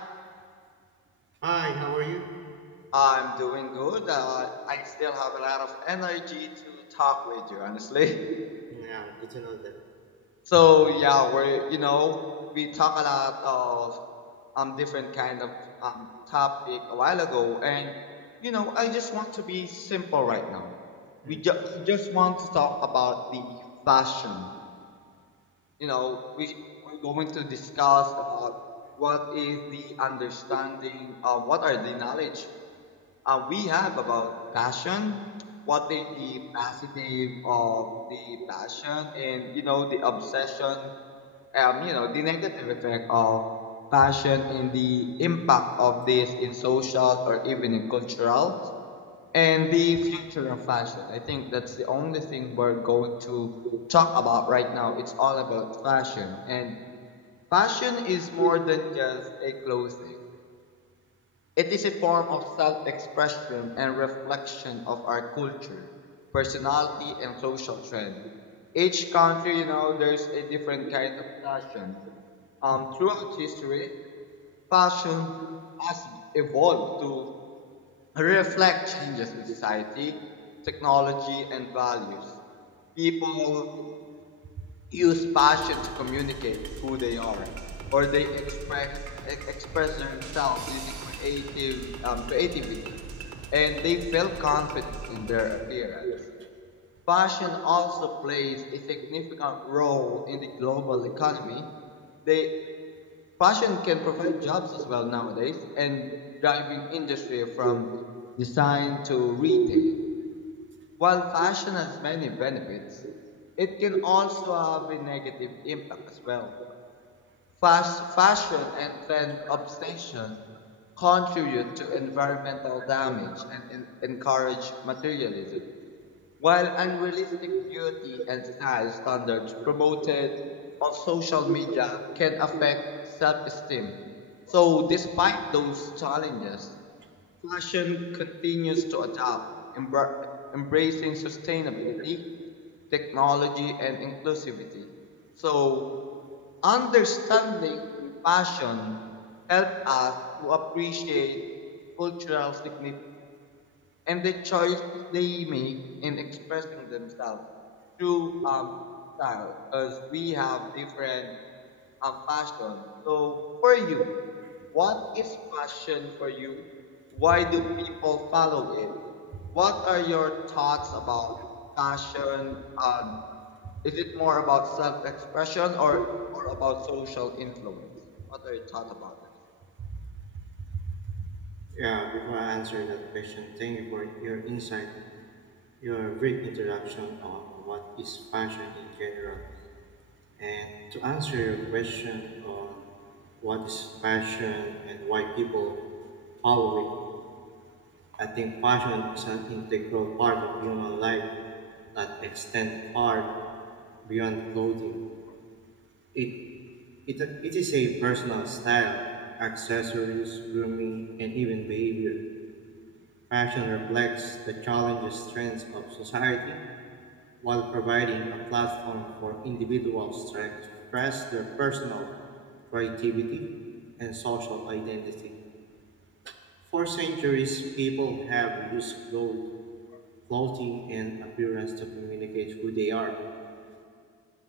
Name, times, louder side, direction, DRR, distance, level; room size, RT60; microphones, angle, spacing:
voice 1, 1.4-2.3 8.2-8.4 8.7-9.7 21.2-21.4 23.3-23.4 36.5-36.6 52.6-52.8 53.6-53.8 58.4-58.5 70.8-71.1 72.7-72.8 79.5-79.6 83.7-83.8 96.0-96.2 97.4-97.5 97.7-97.8 100.9-101.3 104.2-104.3 105.2-105.3 107.6-107.8 109.4-109.8 111.4-111.5 113.0-113.1 115.7-115.8 116.6-116.7 123.0-123.1 127.4-127.6 128.1-128.2 131.5-131.8 132.5-132.6 137.9-138.0 141.8-142.1 151.1-151.2 169.1-169.2 170.9-171.0 175.9-176.0 181.7-184.9 185.8-189.4 190.4-192.8 193.4-195.7 196.4-196.9 198.1-201.2 201.9-203.3 204.0-205.0 206.1-206.3 207.1-209.0 209.4-212.2 213.3-216.6 217.4-220.5 220.9-222.1 222.7-223.5 224.0-225.3 226.3-226.4 226.7-229.4 230.3-233.1, right 6 dB, 40° right, 8 dB, 0.8 m, -29 dB
voice 2, 2.9-8.1 10.5-12.1 12.5-13.9 14.6-15.5 15.8-17.9 18.4-20.7 21.3-23.5 23.9-24.5 25.8-26.5 26.8-28.5 29.0-32.5 33.3-35.2 35.7-40.9 41.5-43.4 43.9-48.5 49.3-53.5 53.9-56.8 57.5-60.1 61.6-65.9 66.3-68.2 68.7-71.1 71.4-72.0 72.6-73.9 74.7-75.3 75.8-77.3 78.2-80.1 80.6-82.2 83.0-83.6 84.9-87.5 87.9-89.0 89.2-89.4 89.7-92.9 93.5-96.1 97.1-101.7 102.3-102.5 103.4-106.1 106.4-107.9 108.4-109.8 111.0-112.8 113.6-115.8 116.2-116.5 117.6-120.4 121.0-125.6 126.4-127.3 127.7-130.3 130.8-132.8 133.2-133.9 134.5-136.7 137.4-139.4 139.7-140.1 140.5-142.2 142.9-144.8 145.4-145.8 146.6-148.9 149.5-150.1 150.4-151.4 152.0-152.9 154.1-155.7 156.0-157.4 158.0-158.7 159.2-161.3 162.0-163.4 163.6-164.0 164.7-166.6 167.1-168.9 169.5-171.4 171.8-173.1 173.8-176.0 176.3-177.9 178.3-179.1, left 8 dB, 55° left, 10 dB, 0.5 m, -26 dB
sound 1, 85.4-95.6, right 5 dB, 75° right, 0.9 m, -40 dB
9.5 x 6.2 x 5.7 m, 2.2 s
cardioid pair, 90°, 30 cm